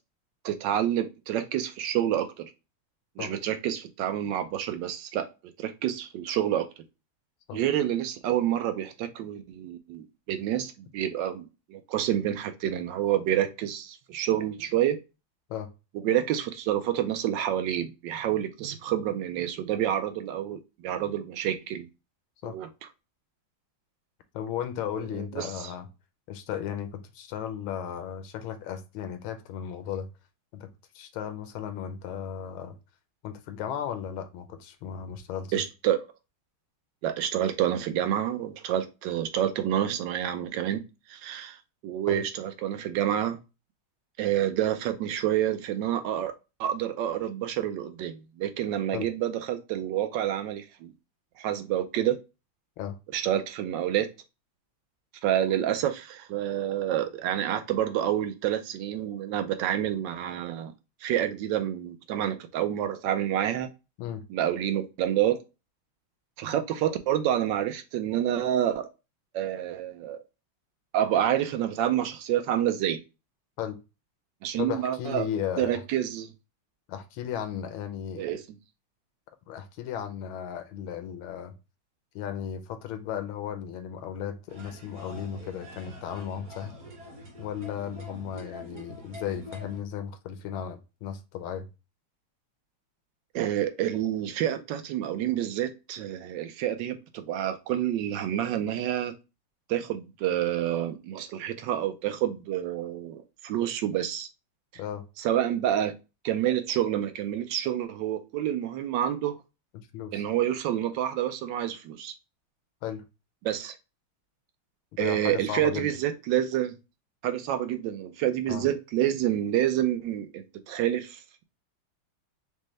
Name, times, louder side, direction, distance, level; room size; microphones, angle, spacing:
voice 1, 0.4-2.5 3.2-6.7 7.5-15.0 16.0-21.9 22.4-22.7 25.1-25.7 35.5-36.1 37.0-40.8 41.1-41.6 41.8-43.4 44.2-46.3 46.6-50.9 51.4-52.2 53.1-54.1 55.2-60.7 61.0-63.7 64.3-65.4 66.4-68.9 69.3-70.2 70.9-73.0 74.4-75.3 75.6-76.3 78.2-78.4 93.3-99.1 99.7-104.3 105.2-105.9 106.2-109.4 110.1-112.1 113.4-113.8 115.0-116.7 117.2-121.4, right 11 dB, 75° right, 1.1 m, -28 dB
voice 2, 24.3-25.9 26.3-30.1 30.5-30.7 30.9-32.8 33.2-35.5 42.1-42.2 48.9-49.1 52.8-53.0 64.0-64.3 73.6-73.8 74.6-75.8 76.9-78.4 79.5-81.5 82.1-86.7 87.4-91.7 104.8-105.0 109.7-110.2 112.8-113.0 115.0-115.9 118.5-118.7, left 9 dB, 85° left, 1.4 m, -35 dB
sound 1, 84.5-89.8, left 1 dB, 50° right, 1.7 m, -45 dB
5.2 x 2.1 x 3.1 m
omnidirectional pair, 2.2 m